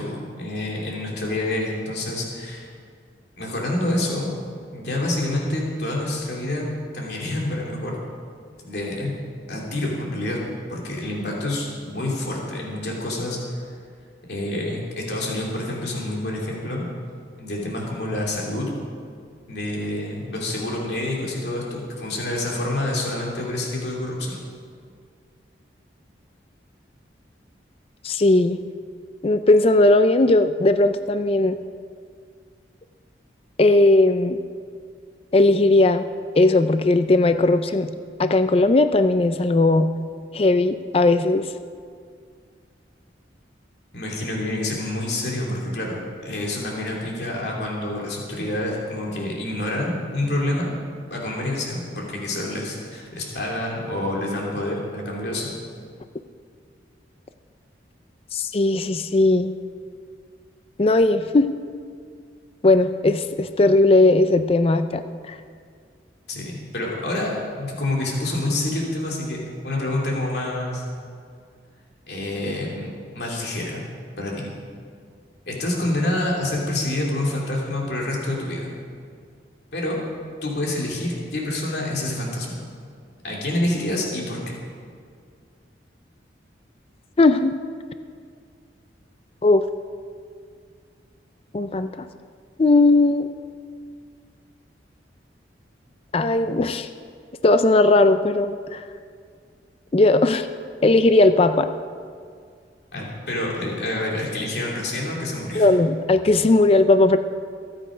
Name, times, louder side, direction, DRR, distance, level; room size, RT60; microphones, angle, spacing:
voice 1, 0.0-2.7 3.4-4.3 4.7-8.0 8.6-9.1 9.5-10.4 10.7-13.4 14.3-16.8 17.4-18.7 19.5-24.4 43.9-55.5 66.3-70.8 72.1-73.8 74.2-74.5 75.5-78.7 79.7-80.0 80.4-82.5 83.2-84.6 102.9-105.7, left 1 dB, 60° left, -2 dB, 2.9 m, -27 dB
voice 2, 28.0-28.6 29.2-31.6 33.6-34.4 35.3-36.0 36.4-37.9 38.2-39.9 40.3-41.4 58.3-59.5 60.8-61.5 62.6-65.3 87.2-87.5 89.4-89.6 91.5-92.1 92.6-93.3 96.1-96.9 97.4-98.8 99.9-100.5 100.8-101.7 105.5-107.2, left 2 dB, 30° left, 10 dB, 0.4 m, -17 dB
22.5 x 8.9 x 5.1 m, 2.2 s
head